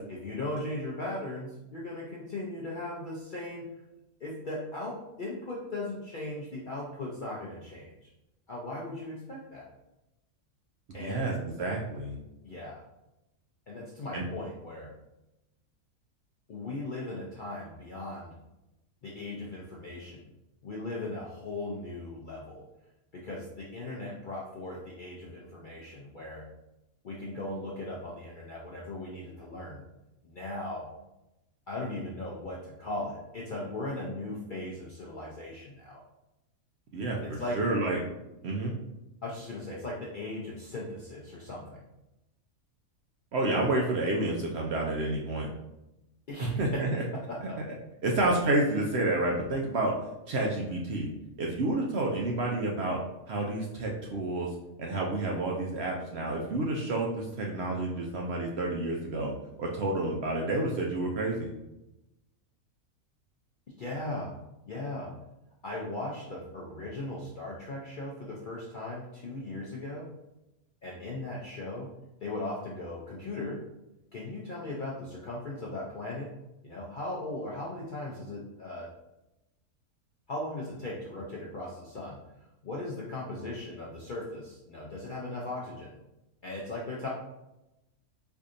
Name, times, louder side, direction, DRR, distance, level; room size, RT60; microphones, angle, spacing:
voice 1, 0.1-3.7 4.2-8.1 8.5-9.7 10.9-11.2 12.4-12.8 13.7-14.9 16.5-18.4 19.0-20.3 20.6-22.6 23.1-26.5 27.0-29.9 30.2-30.9 31.7-36.0 37.2-37.6 39.2-41.8 46.3-46.9 47.1-47.6 63.8-64.4 64.7-65.2 65.6-70.1 70.8-71.9 72.2-73.7 74.1-76.3 76.6-78.9 80.3-82.2 82.6-85.9 86.4-87.1, left 2 dB, 60° left, -4 dB, 0.5 m, -38 dB
voice 2, 11.0-12.2 14.1-14.2 36.9-38.0 38.4-38.7 43.3-45.5 46.4-47.0 48.0-49.9 50.3-51.1 51.4-53.0 53.3-54.5 54.8-59.3 59.6-61.5, right 2 dB, 65° right, -1 dB, 0.7 m, -29 dB
4.5 x 2.6 x 2.5 m, 0.94 s
omnidirectional pair, 1.5 m